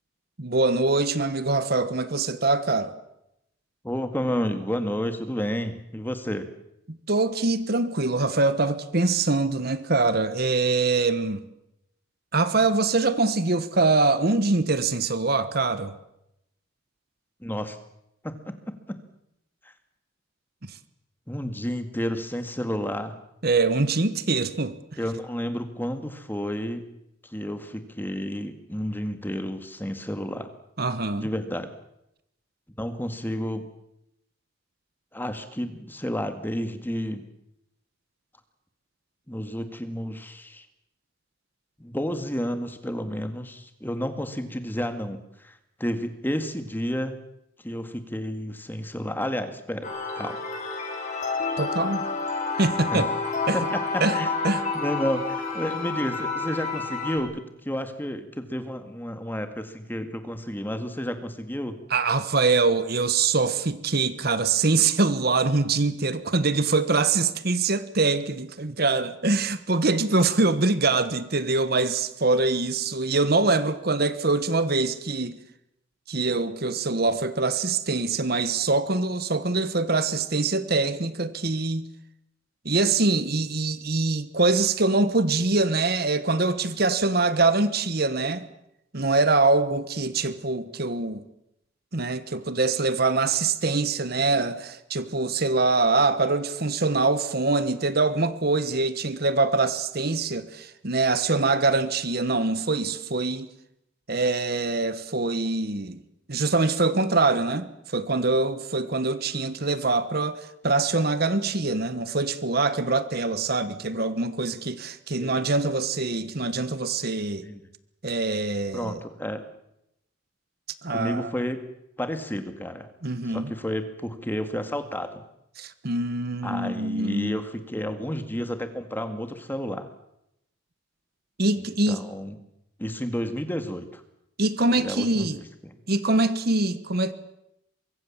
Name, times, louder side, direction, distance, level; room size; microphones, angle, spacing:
voice 1, 0.4-2.9 7.1-11.4 12.3-15.9 23.4-24.7 30.8-31.3 51.6-52.0 52.6-53.1 53.5-53.6 54.0-54.2 54.4-54.6 61.9-75.3 76.1-81.9 82.6-88.4 88.9-91.2 91.9-103.5 104.1-106.0 106.3-117.4 118.0-119.0 120.8-121.3 123.0-123.5 125.6-127.4 131.4-132.0 134.4-135.4 135.9-137.1, right 3 dB, 50° right, 1.3 m, -24 dB
voice 2, 3.8-6.5 17.4-17.8 18.2-18.5 18.9-19.0 19.6-19.7 21.3-23.2 25.0-26.8 27.2-30.5 31.2-31.7 32.8-33.6 35.1-37.2 39.3-40.7 41.8-47.2 47.6-49.9 50.2-50.4 52.9-53.0 53.5-54.3 54.7-61.8 115.2-115.5 117.4-117.6 118.7-119.5 120.9-121.6 122.0-122.9 123.2-125.2 126.4-129.9 131.6-132.4 132.8-134.0 134.8-135.8, equal, 10° left, 2.0 m, -31 dB
sound 1, 49.8-57.2, left 4 dB, 40° left, 5.9 m, -29 dB
24.0 x 23.0 x 7.4 m
head